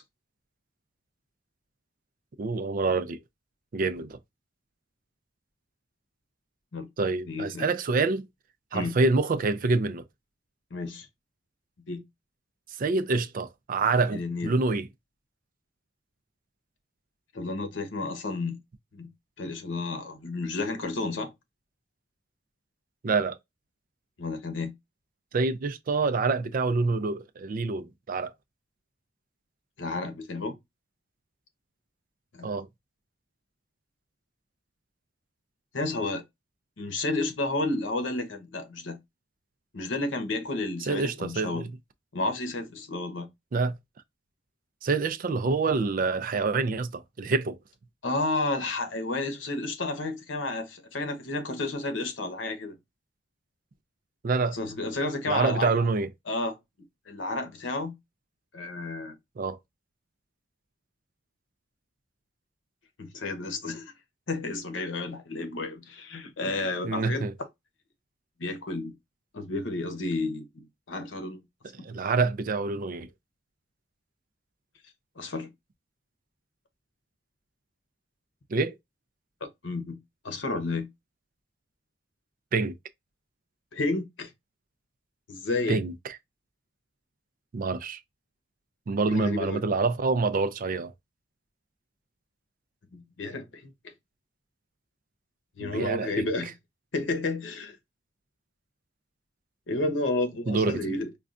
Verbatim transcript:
اوه أول مرة أعرف دي. جامد ده. طيب دي هسألك سؤال مم. حرفيا مخك هينفجر منه. ماشي. دي سيد قشطة ايه عرقه النيل لونه ايه؟ طب ده النقطة دي ما أصلا بلاش ده مش ده كان كرتون صح؟ لا لا ولا كان إيه؟ سيد قشطة العرق بتاعه لونه لو... ليه لون العرق. العرق بتاعه اه ناس هو مش سيد قشطة ده هو ال- هو ده اللي كان لا مش ده مش ده اللي كان بياكل سيد السمك قشطة سيد المشوي قشطة ما اعرفش ايه سيد قشطة ده والله. لا سيد قشطة اللي هو الحيواني يا اسطى الهيبو. اه الحيوان اسمه سيد قشطة انا فاكر بتتكلم على فاكر انك في كرتون اسمه سيد قشطة ولا حاجة كده. لا لا بس بس- بس فاكر بتتكلم على العرق بتاعه لونه ايه؟ اه العرق بتاعه آه اه سيد قشطة اسمه جاي قوي الهيبو يعني آه اعتقد بياكل قصدي بياكل ايه قصدي العرق بتاعه لونه اصفر العرق بتاعه لونه ايه؟ اصفر ليه؟ م- اصفر ولا ايه؟ بينك بينك ازاي يعني؟ بينك معرفش برضه حاجة من غريبة المعلومات قوي اللي اعرفها وما دورتش عليها. بيعرق بينك دي معلومة بيعرق غريبة قوي بينك. ايوه ان هو دورك مصري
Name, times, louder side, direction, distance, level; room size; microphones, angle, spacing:
voice 1, 2.4-3.2 3.7-4.2 7.0-8.3 8.7-10.0 12.7-14.9 23.0-23.4 25.3-28.3 32.4-32.7 40.8-41.7 43.5-43.8 44.8-47.6 54.2-54.6 55.3-56.1 59.4-59.6 66.8-67.3 71.8-73.1 78.5-78.8 82.5-82.7 85.7-86.2 87.5-88.0 88.9-90.9 95.6-96.3 100.5-100.9, right 3 dB, 50° right, 0.4 m, -26 dB
voice 2, 7.3-7.7 8.7-8.9 10.7-11.1 11.9-12.0 14.1-14.5 17.3-18.6 18.9-19.1 19.4-21.3 24.2-24.7 29.8-30.6 32.3-32.6 35.7-36.2 36.8-39.0 39.7-41.6 42.1-43.3 48.0-52.8 54.5-55.7 56.3-56.6 57.1-57.9 58.5-59.1 63.0-63.9 64.3-67.3 68.4-68.9 69.3-71.4 71.8-71.9 75.2-75.5 79.4-80.0 80.2-80.9 83.7-84.3 85.3-85.8 89.1-89.6 92.9-93.9 95.6-96.5 96.9-97.8 99.7-101.1, left 2 dB, 90° left, 0.8 m, -31 dB
5.1 x 2.3 x 2.4 m
head